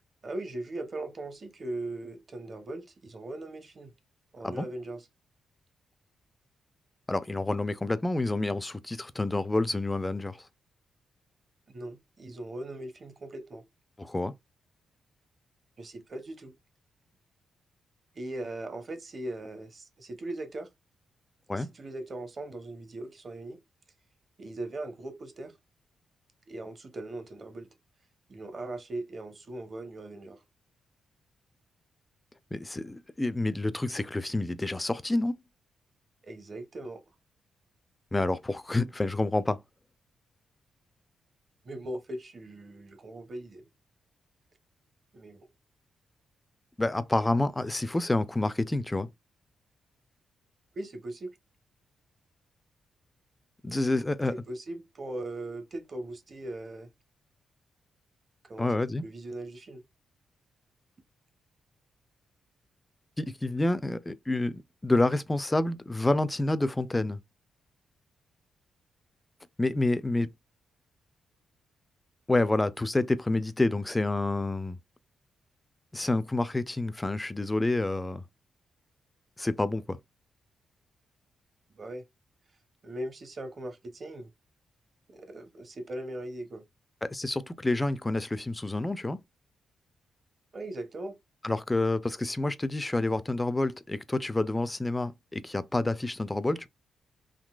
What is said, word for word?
Ah oui, j'ai vu il y a pas longtemps aussi que Thunderbolt, ils ont renommé le film en Ah New bon? Avengers. Alors, ils l'ont renommé complètement ou ils ont mis en sous-titre Thunderbolts: The New Avengers? Non, ils ont renommé le film complètement. Pourquoi? Je sais pas du tout. Et heu, en fait, c'est, heu, c c'est tous les acteurs, Ouais. c'est tous les acteurs ensemble dans une vidéo qui sont réunis et ils avaient un gros poster et en dessous, tu as le nom Thunderbolt. Ils l'ont arraché et en dessous, on voit New Avengers. Mais c'est et mais le truc, c'est que le film, il est déjà sorti, non? Exactement. Mais alors pourquoi enfin, je comprends pas. Mais moi, en fait, je je je comprends pas l'idée. Mais bon. Bah, apparemment, ah, s'il faut, c'est un coup marketing, tu vois? Oui, c'est possible. C'est c'est heu C'est heu, possible pour, heu, peut-être pour booster, heu, comment ouais, dire? vas-y. Le visionnage du film. Qui qui vient, heu heu, de la responsable Valentina De Fontaine. Mais mais mais ouais, voilà, tout ça a été prémédité, donc c'est un c'est un coup marketing. Enfin, je suis désolé, heu, c'est pas bon, quoi. Bah, ouais. Même si c'est un coup marketing, heu, c'est pas la meilleure idée, quoi. Bah, c'est surtout que les gens, ils connaissent le film sous un nom, tu vois? Ouais, exactement. Alors que parce que si moi je te dis: «Je suis allé voir Thunderbolt» et que toi tu vas devant le cinéma et qu'il y a pas d'affiche Thunderbolt,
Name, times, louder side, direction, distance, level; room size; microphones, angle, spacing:
voice 1, 0.2-3.9 4.3-5.1 11.7-13.7 15.8-16.5 18.1-20.7 21.6-23.6 24.4-25.5 26.5-27.7 28.3-30.4 36.2-37.0 41.6-43.7 45.1-45.5 50.7-51.4 54.3-56.9 58.4-59.8 81.7-82.0 82.8-84.3 85.1-86.6 90.5-91.2, right 1 dB, 35° right, 0.8 m, -39 dB
voice 2, 7.1-10.4 14.0-14.3 21.5-21.7 32.5-35.4 38.1-39.6 46.8-49.1 53.6-54.3 58.6-59.0 63.2-67.2 69.6-70.3 72.3-74.8 75.9-78.2 79.4-80.0 87.0-89.2 91.4-96.7, left 2 dB, 15° left, 0.4 m, -28 dB
3.8 x 2.7 x 2.3 m
cardioid pair, 120°, 0 cm